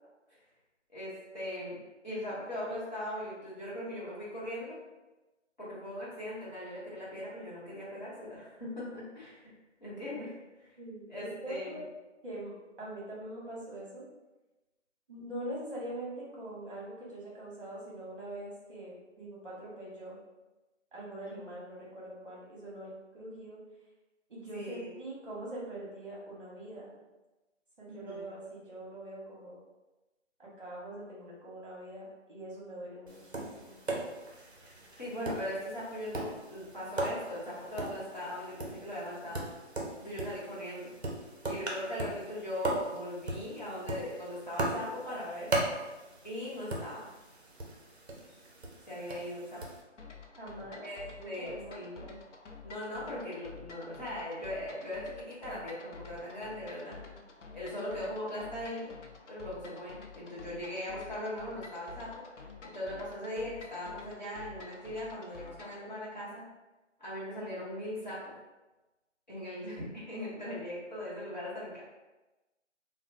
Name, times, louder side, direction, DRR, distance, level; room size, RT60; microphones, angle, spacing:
voice 1, 0.9-4.8 5.6-9.5 9.8-10.7 11.1-11.8 21.2-21.3 24.5-24.9 27.9-28.2 35.0-39.5 40.0-40.9 41.4-45.5 46.2-47.0 48.9-49.6 50.8-51.9 52.6-57.0 57.5-58.9 59.3-62.4 62.7-66.4 67.0-68.3 69.3-71.8, left 1 dB, 35° left, -8 dB, 0.8 m, -39 dB
voice 2, 10.8-11.9 12.2-14.1 15.1-20.2 20.9-23.6 24.3-26.9 27.8-29.6 30.4-33.8 50.4-52.2 56.9-57.2, right 1 dB, 45° right, -6 dB, 1.1 m, -43 dB
Tap, 33.1-49.8, right 2 dB, 60° right, 0.6 m, -38 dB
sound 1, 50.0-65.8, left 4 dB, 75° left, 0.5 m, -50 dB
2.6 x 2.0 x 2.5 m, 1.1 s
figure-of-eight pair, 175°, 37 cm